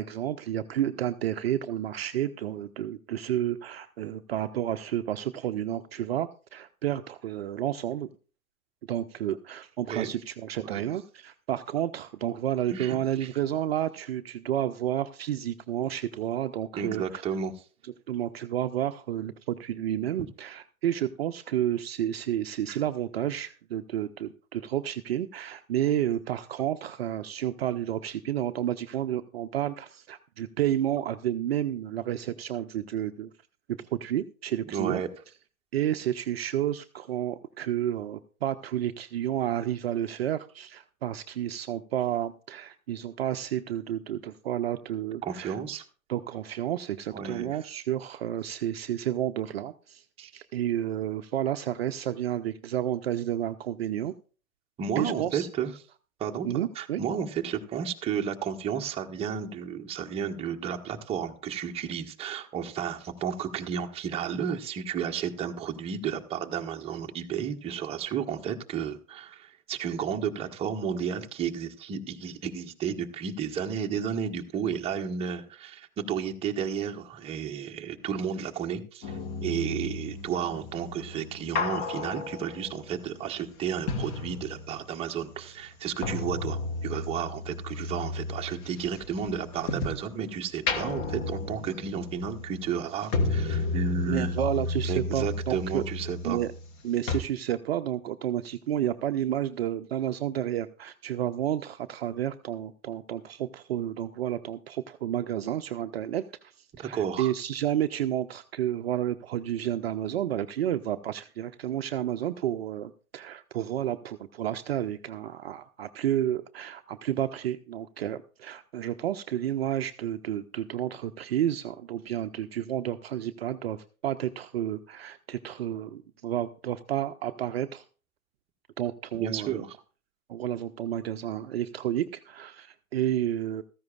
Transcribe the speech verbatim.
exemple, il y a plus d'intérêt dans le marché de, de- de ce, euh, par rapport à ce, à ce produit. Donc, tu vas perdre euh, l'ensemble. Donc, euh, en Oui, principe, tu n'achètes rien. Par contre, donc voilà, le paiement à la livraison, là, tu, tu dois avoir physiquement chez toi. Donc, euh, exactement. exactement, tu vas avoir euh, le produit lui-même. Et je pense que c'est c'est- c'est- c'est l'avantage de, de, de, de dropshipping. Mais euh, par contre, euh, si on parle du dropshipping, automatiquement, de- on parle du paiement avec même la réception du, du, du- du produit chez le client. Ouais, Et c'est une chose qu'on- que euh, pas tous les clients arrivent à le faire parce qu'ils sont pas, ils ont pas assez de, de, de, de, voilà, de, confiance. donc confiance Ouais, exactement sur euh, ces, ces, ces vendeurs-là. Et euh, voilà, ça reste, ça vient avec des avantages et des inconvénients. Et Moi, je en pense, fait, pardon, Mhm, oui, moi, en fait, je pense que la confiance, ça vient de, ça vient de, de la plateforme que tu utilises. Enfin, en tant que client final, si tu achètes un produit de la part d'Amazon ou eBay, tu seras sûr, en fait, que c'est une grande plateforme mondiale qui existi- qui existait depuis des années et des années. Du coup, elle a une notoriété derrière et tout le monde la connaît. Et toi, en tant que client final, tu vas juste en fait acheter un produit de la part d'Amazon. C'est ce que tu vois, toi. Tu vas voir en fait que tu vas en fait acheter directement de la part d'Amazon, mais tu sais pas en fait en tant que client final que tu auras mais le- voilà, tu sais pas. Donc, exactement, euh, tu sais mais, pas. mais si tu sais pas, donc automatiquement, il n'y a pas l'image de- d'Amazon derrière. Tu vas vendre à travers ton, ton, ton propre, donc voilà, ton propre magasin sur Internet. Et D'accord. si jamais tu montres que voilà, le produit vient d'Amazon, bah, le client il va partir directement chez Amazon pour, euh, pour, voilà, pour, pour l'acheter avec un, un- un plus, un plus bas prix. Donc, euh, je pense que l'image de, de, de, de l'entreprise, ou bien de- du vendeur principal, doivent pas être, euh, être, euh, va- doivent pas apparaître dans Bien ton, euh, sûr. voilà, dans ton magasin électronique. Et, euh,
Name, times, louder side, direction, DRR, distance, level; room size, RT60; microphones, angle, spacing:
voice 1, 0.0-8.1 8.9-17.2 18.1-33.3 33.7-35.0 35.7-45.6 46.1-50.0 50.3-54.1 55.0-55.5 56.4-57.0 94.1-95.8 96.2-96.5 96.8-127.8 128.8-129.6 130.3-133.6, right 11 dB, 45° right, 9 dB, 0.6 m, -31 dB
voice 2, 12.7-13.3 16.7-17.6 34.7-35.1 45.2-45.8 47.1-47.6 50.2-50.3 54.8-55.7 56.2-94.4 94.9-96.4 106.8-107.3 129.1-129.8, right 7 dB, 15° right, 3 dB, 0.9 m, -32 dB
sound 1, 79.0-85.0 85.3-90.1 90.5-96.8 97.1-97.2, left 3 dB, 30° left, 1.4 m, -33 dB
15.5 x 14.0 x 2.4 m, 0.36 s
figure-of-eight pair, 115°, 42 cm